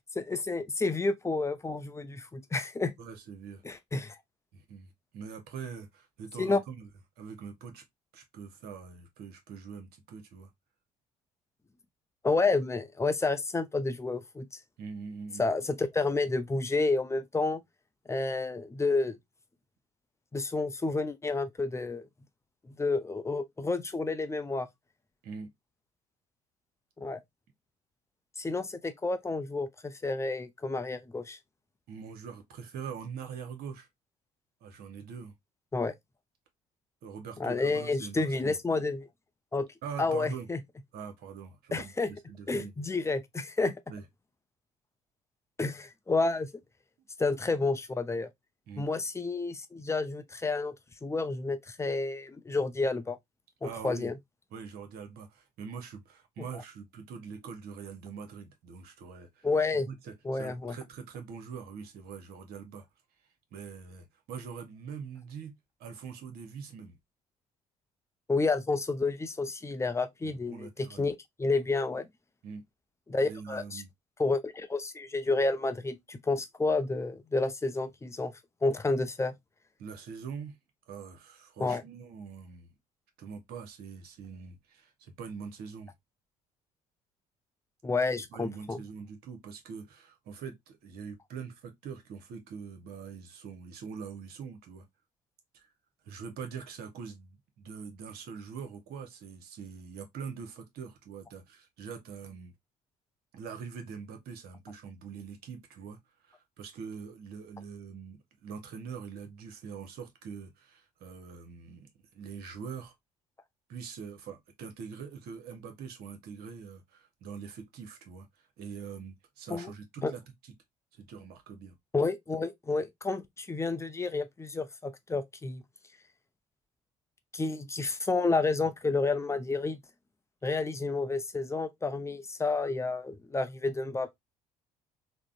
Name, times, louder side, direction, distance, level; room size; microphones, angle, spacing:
voice 1, 0.2-2.9 3.6-4.2 6.4-6.6 12.2-14.5 15.4-17.6 18.1-19.2 20.3-22.1 22.8-24.7 27.0-27.2 28.4-31.4 35.7-35.9 37.4-39.1 39.5-39.7 40.0-40.6 41.7-42.1 42.5-43.8 45.6-46.5 47.2-48.3 48.8-50.7 51.0-53.2 53.6-54.1 59.4-59.9 60.2-60.7 68.3-72.1 73.1-73.8 74.2-78.3 78.6-79.3 81.6-81.8 87.8-88.8 119.5-119.7 120.0-120.1 121.9-125.6 127.3-129.8 130.4-134.2, left 3 dB, 15° left, 0.5 m, -30 dB
voice 2, 3.0-3.6 4.5-6.9 7.2-7.8 8.1-10.5 14.8-15.5 25.2-25.5 31.9-33.9 34.6-35.3 37.0-38.6 39.8-40.5 40.9-42.7 43.9-44.0 48.7-48.9 53.6-54.1 54.5-59.5 59.9-62.9 63.5-65.5 65.8-67.0 70.2-71.0 72.4-72.6 73.2-73.9 79.8-80.6 80.9-82.7 83.2-85.9 88.3-94.9 95.5-95.7 96.0-102.5 103.3-112.9 113.7-120.5 120.9-121.7, right 6 dB, 60° right, 0.8 m, -43 dB
3.5 x 2.0 x 2.4 m
figure-of-eight pair, 50°, 18 cm